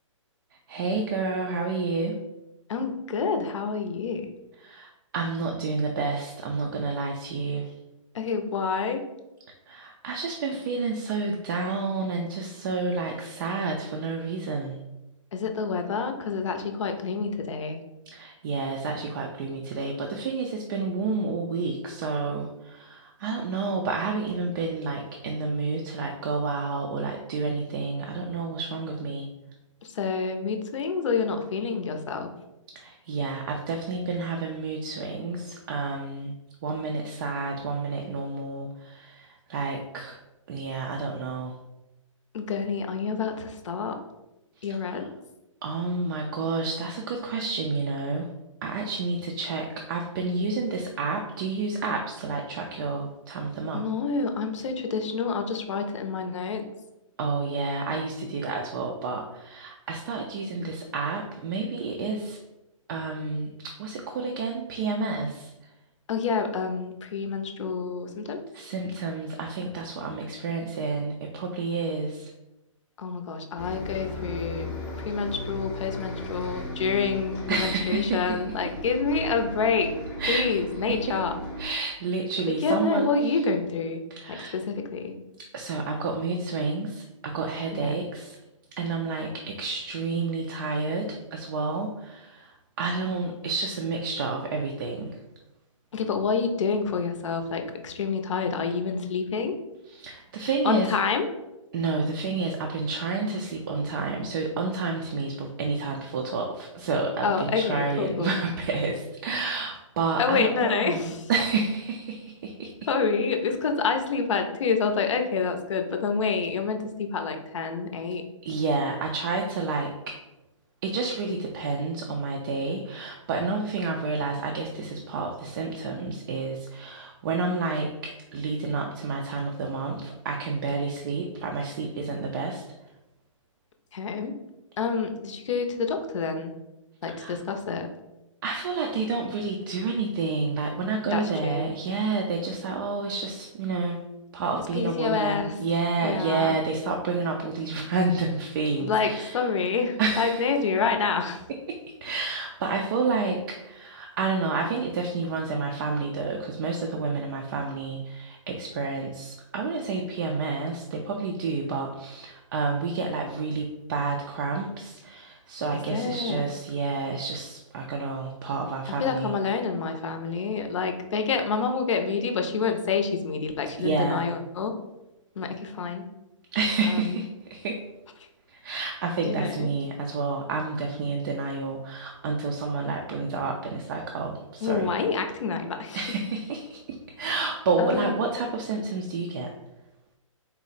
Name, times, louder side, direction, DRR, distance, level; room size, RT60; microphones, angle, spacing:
voice 1, 0.7-2.1 4.6-7.7 9.7-14.8 18.1-29.3 32.7-36.3 36.6-40.2 40.5-41.5 44.9-45.0 45.6-48.3 48.6-53.8 57.2-62.4 62.9-63.5 63.8-65.5 68.5-72.3 77.5-78.4 80.2-80.6 80.9-81.2 81.6-83.4 84.1-84.6 85.5-88.4 88.8-95.2 99.9-100.9 101.7-112.7 118.4-120.2 120.8-132.6 137.1-137.4 138.4-144.0 144.3-149.4 150.0-150.5 152.0-169.3 173.8-174.3 176.5-177.8 178.5-184.9 185.9-189.5, right 3 dB, 40° right, 1 dB, 0.4 m, -29 dB
voice 2, 2.7-4.3 8.1-9.0 15.3-17.8 29.8-32.3 42.3-44.0 44.6-45.1 53.7-56.7 66.1-68.4 73.0-79.9 80.3-81.4 82.5-84.0 84.3-85.2 87.7-87.9 95.9-99.6 100.6-101.3 107.2-108.4 110.2-111.2 112.9-118.2 133.9-134.3 134.8-136.5 137.0-137.9 141.1-141.7 144.7-145.6 146.0-146.5 148.8-151.4 165.7-166.4 168.9-174.7 175.4-176.1 176.9-177.2 179.2-179.7 184.6-186.0 187.8-188.2, left 5 dB, 65° left, 5 dB, 0.6 m, -28 dB
Bus, 73.6-81.7, left 2 dB, 25° left, 0.7 m, -36 dB
4.1 x 2.1 x 3.9 m, 0.96 s
hypercardioid pair, 145°, 17 cm